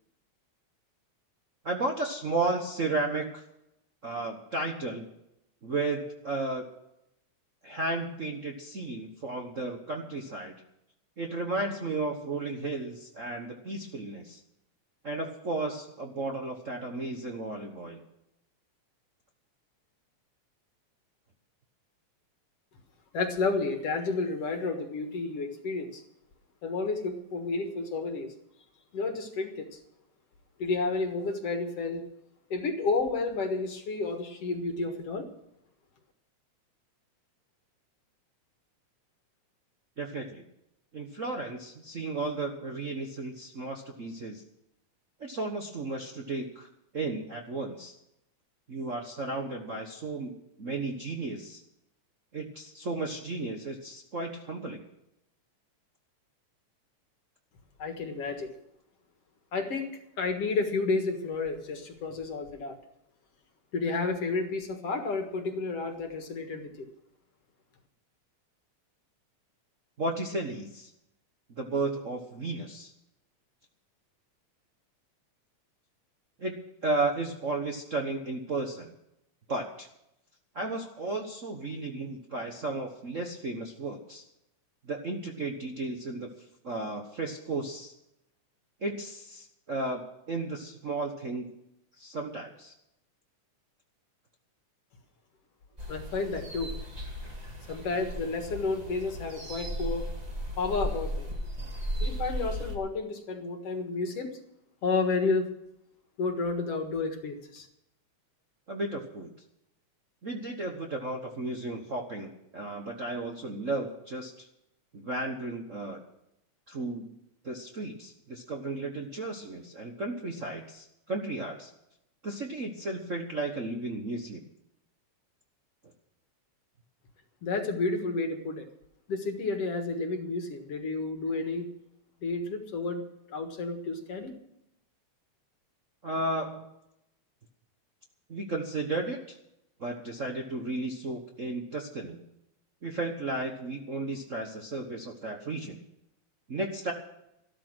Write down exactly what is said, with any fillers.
I bought a small ceramic uh, title with a hand painted scene from the countryside. It reminds me of rolling hills and the peacefulness. And of course, a bottle of that amazing olive oil. That's lovely, a tangible reminder of the beauty you experience. I'm always looking for meaningful souvenirs, not just trinkets. Did you have any moments where you felt a bit overwhelmed by the history or the sheer beauty of it all? Definitely. In Florence, seeing all the Renaissance masterpieces, it's almost too much to take in at once. You are surrounded by so many genius. It's so much genius. It's quite humbling. I can imagine. I think I need a few days in Florence just to process all that art. Did you have a favorite piece of art or a particular art that resonated with you? Botticelli's The Birth of Venus. It uh, is always stunning in person, but I was also really moved by some of less famous works. The intricate details in the uh, frescoes. It's uh, in the small thing sometimes. I find that too. Sometimes the lesser known places have a quite poor power about them. Do you find yourself wanting to spend more time in museums or were you more drawn to the outdoor experiences? A bit of both. We did a good amount of museum hopping, uh, but I also love just wandering uh, through the streets, discovering little churches and countrysides, country arts. The city itself felt like a living museum. That's a beautiful way to put it. The city today has a living museum. Did you do any day trips over outside of Tuscany? Uh, we considered it, but decided to really soak in Tuscany. We felt like we only scratched the surface of that region. Next time,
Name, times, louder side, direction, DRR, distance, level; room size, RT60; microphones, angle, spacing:
voice 1, 1.6-3.4 4.0-5.1 5.6-6.6 7.6-10.5 11.2-14.4 15.0-18.0 40.0-40.4 40.9-44.4 45.2-46.7 46.9-47.9 48.7-51.6 52.3-54.9 70.0-70.9 71.5-72.9 76.4-78.9 79.5-79.9 80.5-84.2 84.8-86.3 86.6-87.9 88.8-91.5 92.0-92.7 108.7-109.3 110.2-114.5 114.9-116.0 116.7-117.2 117.4-121.7 122.2-124.4 136.0-136.7 138.3-139.4 139.8-142.2 142.8-145.8 146.5-146.9, right 2 dB, 60° right, 3 dB, 0.8 m, -34 dB
voice 2, 23.1-26.0 26.6-28.3 28.9-29.8 30.6-32.1 32.5-35.3 57.8-58.6 59.5-62.8 63.7-66.9 95.9-96.7 97.7-100.1 100.6-101.3 102.0-104.4 104.8-105.5 106.2-107.7 127.4-128.7 129.1-131.7 132.2-133.0 133.3-134.3, left 3 dB, 60° left, 6 dB, 2.5 m, -31 dB
sound 1, 95.8-102.8, equal, 15° right, 1.9 m, -36 dB
13.5 x 13.0 x 6.2 m, 0.82 s
omnidirectional pair, 3.3 m